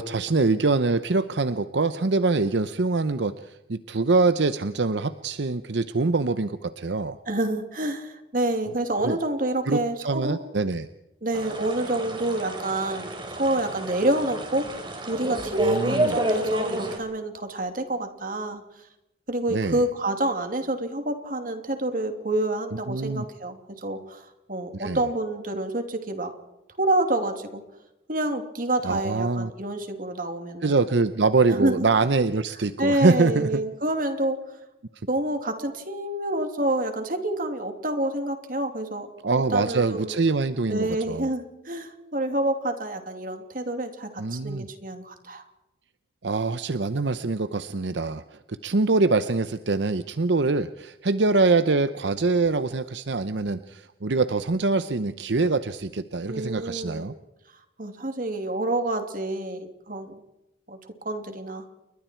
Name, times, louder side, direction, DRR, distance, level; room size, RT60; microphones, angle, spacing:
voice 1, 0.0-7.2 9.0-9.2 9.7-10.9 15.6-16.1 19.5-19.8 22.9-23.2 24.7-25.0 28.8-29.5 30.6-33.6 39.2-41.3 44.2-44.7 46.2-57.1, right 3 dB, 75° right, 12 dB, 0.8 m, -24 dB
voice 2, 7.3-10.4 11.2-14.7 15.1-18.6 19.3-26.3 26.8-27.6 28.1-30.8 31.5-31.8 32.8-34.4 35.1-39.1 39.3-40.1 40.7-45.4 56.3-57.1 57.8-60.1 60.7-61.6, right 1 dB, 50° right, 6 dB, 2.9 m, -28 dB
sound 1, 11.3-17.0, right 1 dB, 25° right, 4.2 m, -30 dB
29.5 x 23.0 x 4.5 m, 0.94 s
head